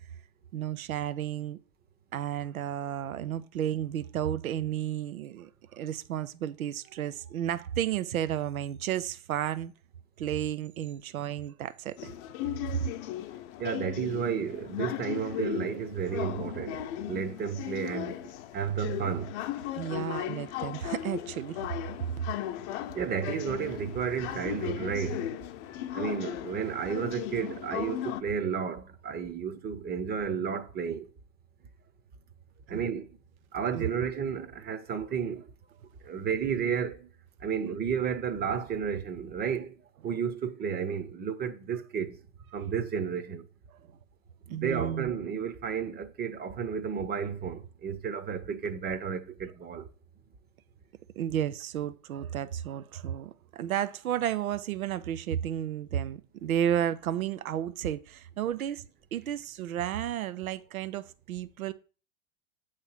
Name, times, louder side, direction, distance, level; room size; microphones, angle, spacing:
voice 1, 0.5-1.6 2.1-9.7 10.2-12.1 12.7-12.9 19.7-21.6 22.1-22.3 32.7-32.8 33.7-33.9 44.5-45.1 51.2-58.8 59.1-61.7, right 10 dB, 90° right, 0.7 m, -32 dB
sound 1, 12.0-28.2, left 12 dB, 55° left, 0.8 m, -37 dB
voice 2, 13.6-16.8 17.1-18.2 18.5-19.3 23.0-25.2 25.9-31.0 32.7-33.0 33.5-35.4 36.1-36.9 37.4-39.7 40.0-42.1 42.5-43.4 44.5-49.8, right 7 dB, 25° right, 0.9 m, -32 dB
8.2 x 3.2 x 5.6 m
hypercardioid pair, 110°, 41 cm